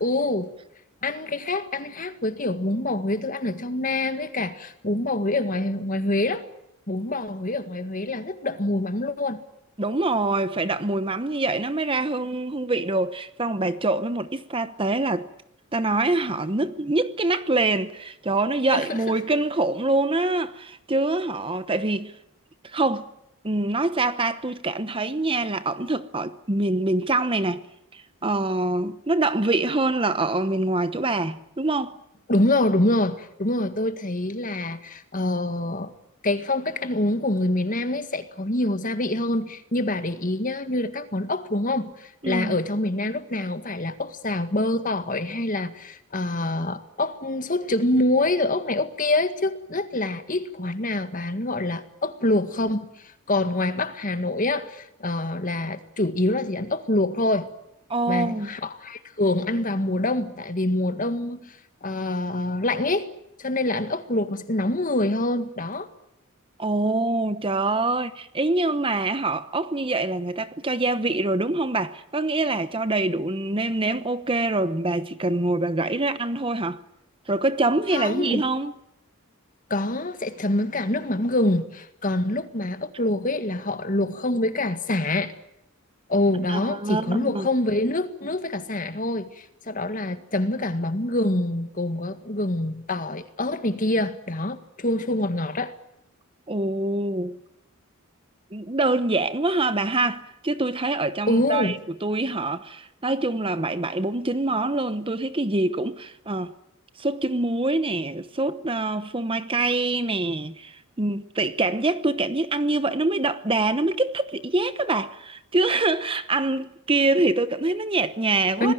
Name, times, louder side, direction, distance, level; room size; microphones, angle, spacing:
voice 1, 0.0-0.5 1.0-6.4 6.9-9.4 18.7-19.0 32.3-35.9 36.2-57.5 58.1-61.6 61.8-63.1 63.4-65.9 77.9-78.4 79.7-85.3 86.1-95.7 101.3-101.8 118.6-118.7, left 1 dB, 40° left, 1.8 m, -25 dB
voice 2, 9.8-15.2 15.7-22.1 22.6-23.1 23.4-27.6 27.9-32.0 42.2-42.6 57.9-58.5 66.6-76.8 77.3-78.7 86.5-87.5 96.5-97.4 98.5-106.5 107.0-118.7, right 2 dB, 25° right, 0.9 m, -25 dB
27.0 x 20.5 x 9.1 m
head